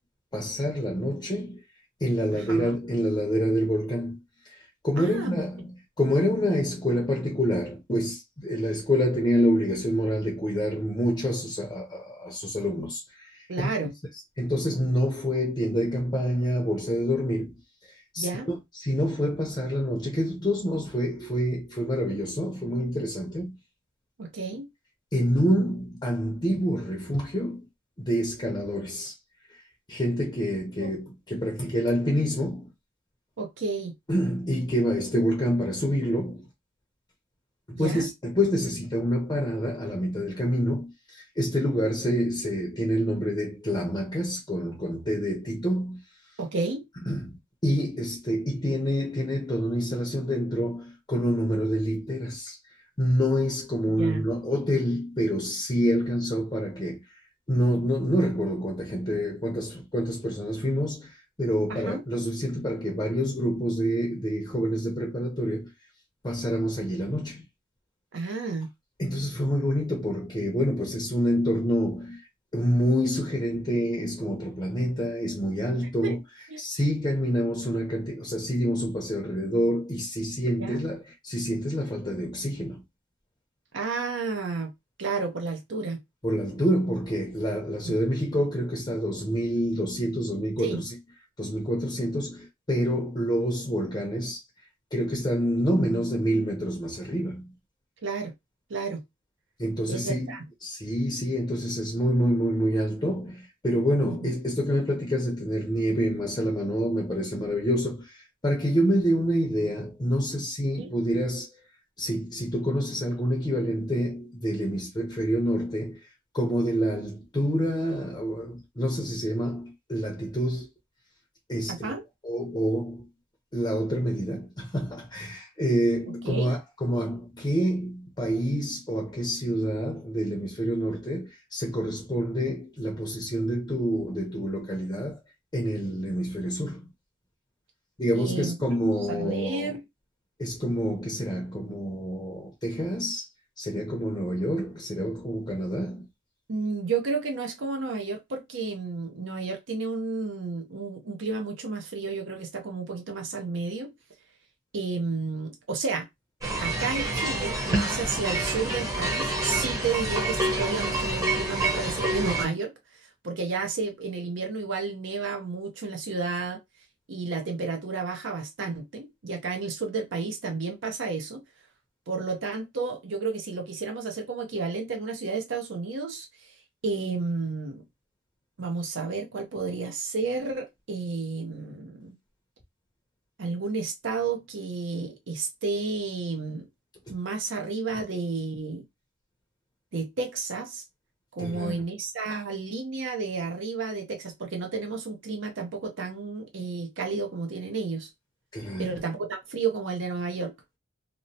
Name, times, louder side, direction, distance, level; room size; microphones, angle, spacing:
voice 1, 0.3-1.6 2.0-4.2 4.4-4.6 4.8-5.7 6.0-13.9 14.4-17.5 18.1-23.6 25.1-27.7 28.0-29.1 29.9-32.7 34.1-36.5 37.7-46.0 47.0-47.3 47.6-52.6 53.0-57.0 57.5-65.7 66.2-67.5 69.0-72.3 72.5-76.2 76.6-82.8 86.2-91.0 91.4-94.4 94.9-97.5 99.6-100.4 100.6-111.5 112.0-116.0 116.3-120.7 121.5-121.9 122.2-123.1 123.5-135.2 135.5-136.9 138.0-139.8 140.4-143.3 143.6-146.0 191.4-191.8 198.5-199.0, equal, 20° left, 0.6 m, -27 dB
voice 2, 2.3-2.7 5.0-5.4 13.5-13.9 18.2-18.5 24.2-24.7 30.8-30.9 33.4-33.9 37.7-38.1 46.4-46.9 54.0-54.2 61.7-62.0 68.1-68.7 76.0-76.2 76.5-76.6 80.6-80.8 83.7-84.7 85.0-86.0 87.8-87.9 90.6-90.8 98.0-98.3 98.7-99.0 99.9-100.5 104.0-104.4 110.8-110.9 121.7-122.0 126.2-126.5 138.2-138.6 139.1-139.8 146.5-153.9 154.7-156.1 156.6-162.7 163.2-166.6 167.1-171.4 172.1-176.3 176.8-177.8 178.6-182.1 183.4-186.6 187.1-188.8 189.9-190.8 191.3-198.1 198.8-200.5, right 4 dB, 75° right, 0.6 m, -31 dB
sound 1, 156.4-162.4, right 2 dB, 20° right, 0.8 m, -28 dB
2.9 x 2.0 x 2.7 m
head